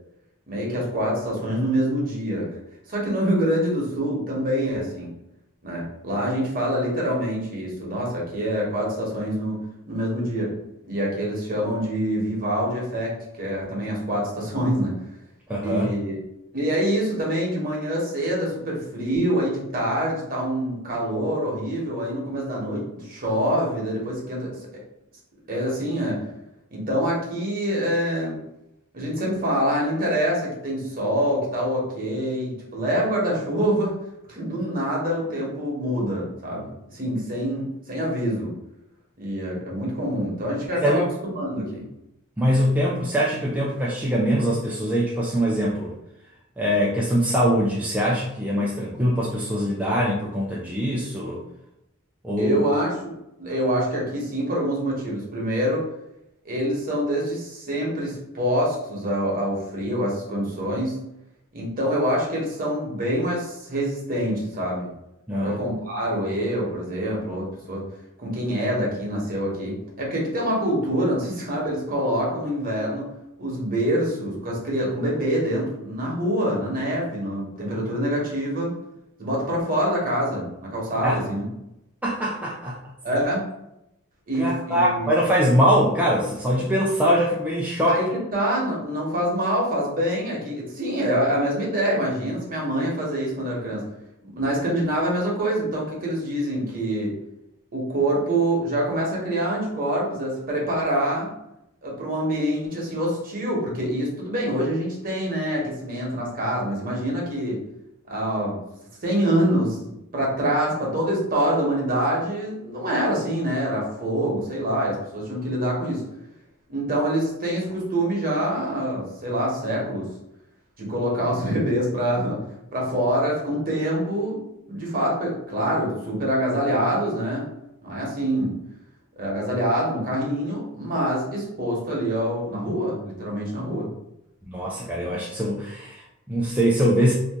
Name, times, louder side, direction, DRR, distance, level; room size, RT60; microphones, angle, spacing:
voice 1, 0.5-2.5 2.9-5.1 5.6-9.6 9.9-10.5 10.8-13.1 13.4-15.0 15.6-16.2 16.5-24.6 25.5-26.2 26.7-28.4 28.9-33.9 34.3-38.5 39.2-41.0 41.3-41.8 52.4-55.8 56.4-61.0 61.5-64.9 65.4-67.8 68.2-73.1 73.4-78.8 79.2-81.5 83.0-83.4 84.3-85.1 87.9-93.8 94.3-97.1 97.7-101.3 101.8-107.6 108.0-108.6 109.0-116.0 116.7-120.1 120.8-122.4 122.7-127.4 127.8-128.5 129.2-133.9, equal, 45° right, -3 dB, 1.1 m, -25 dB
voice 2, 15.5-15.9 40.8-41.1 42.4-45.9 46.6-51.4 52.2-52.6 65.3-65.6 81.0-81.2 82.0-82.7 84.4-88.0 134.5-137.1, equal, 5° right, -5 dB, 0.4 m, -22 dB
2.7 x 2.5 x 3.5 m, 0.85 s
head